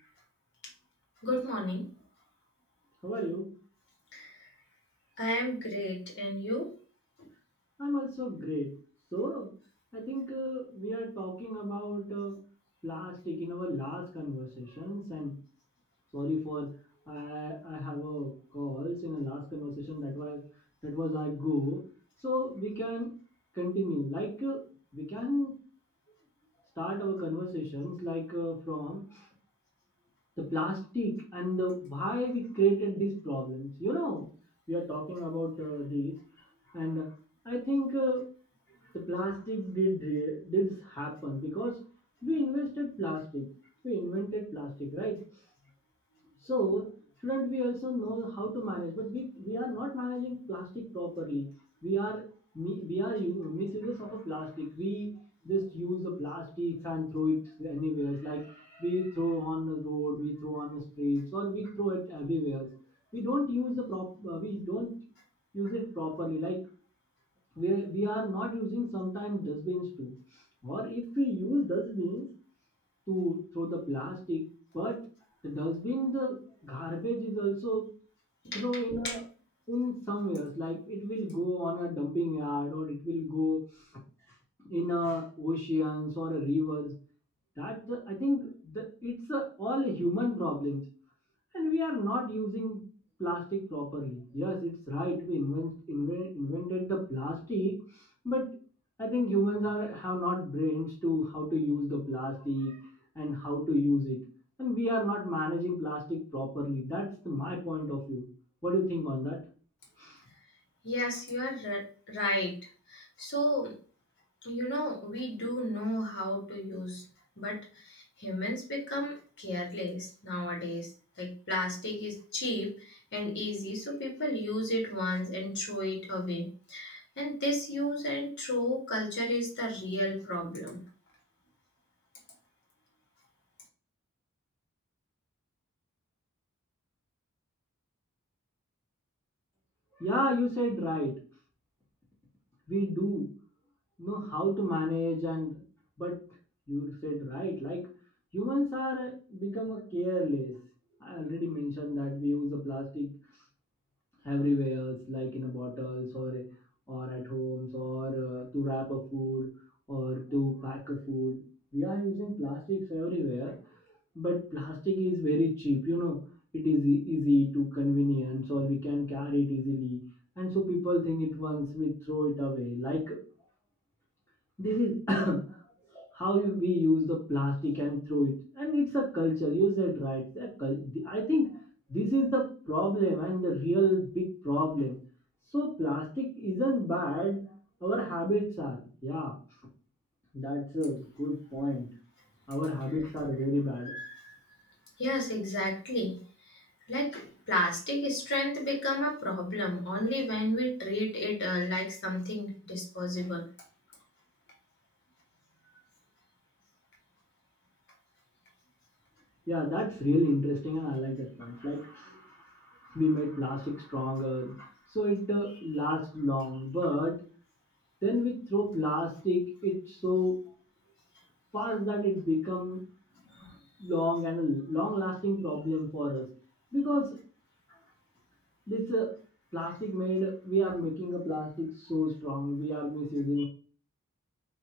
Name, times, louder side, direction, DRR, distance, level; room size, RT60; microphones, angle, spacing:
voice 1, 1.2-1.9 4.1-4.5 5.2-6.7 78.4-78.6 79.0-79.2 110.8-112.6 112.9-113.7 114.4-117.0 117.4-120.9 121.2-130.8 193.8-194.4 195.0-196.2 196.9-203.4 233.4-233.5, left 1 dB, 55° left, 0 dB, 1.5 m, -33 dB
voice 2, 3.0-3.5 7.8-8.7 9.1-9.5 9.9-12.3 12.8-15.3 16.1-16.7 17.1-20.4 20.8-21.8 22.2-23.1 23.6-24.6 24.9-25.5 26.8-29.0 30.4-34.3 34.7-36.1 36.7-37.1 37.5-38.2 38.9-41.7 42.2-43.5 43.8-45.2 46.4-46.9 47.2-51.4 51.8-52.2 52.5-55.1 55.4-62.7 63.1-64.9 65.5-66.6 67.6-70.1 70.6-72.3 73.1-74.4 74.7-75.0 75.4-77.9 78.5-79.2 79.7-83.6 84.7-86.9 87.6-90.8 91.5-92.8 93.2-97.7 98.2-98.5 99.0-102.8 103.2-104.2 104.6-108.2 108.6-109.4 110.0-110.2 140.0-141.1 142.7-143.3 144.0-145.6 146.0-146.2 146.7-147.8 148.3-150.5 151.0-153.1 154.2-156.4 156.9-159.5 159.9-161.4 161.7-163.5 164.2-166.2 166.5-170.0 170.4-173.2 174.6-175.4 175.9-181.5 181.9-185.0 185.5-187.4 187.8-189.4 190.3-191.9 192.5-193.9 209.5-212.2 212.9-214.7 214.9-217.2 218.0-220.3 221.5-222.8 223.4-223.5 223.8-226.3 226.7-227.1 228.7-229.1 229.5-233.4, equal, 10° left, -4 dB, 1.7 m, -31 dB
3.4 x 2.7 x 4.2 m, 0.38 s
head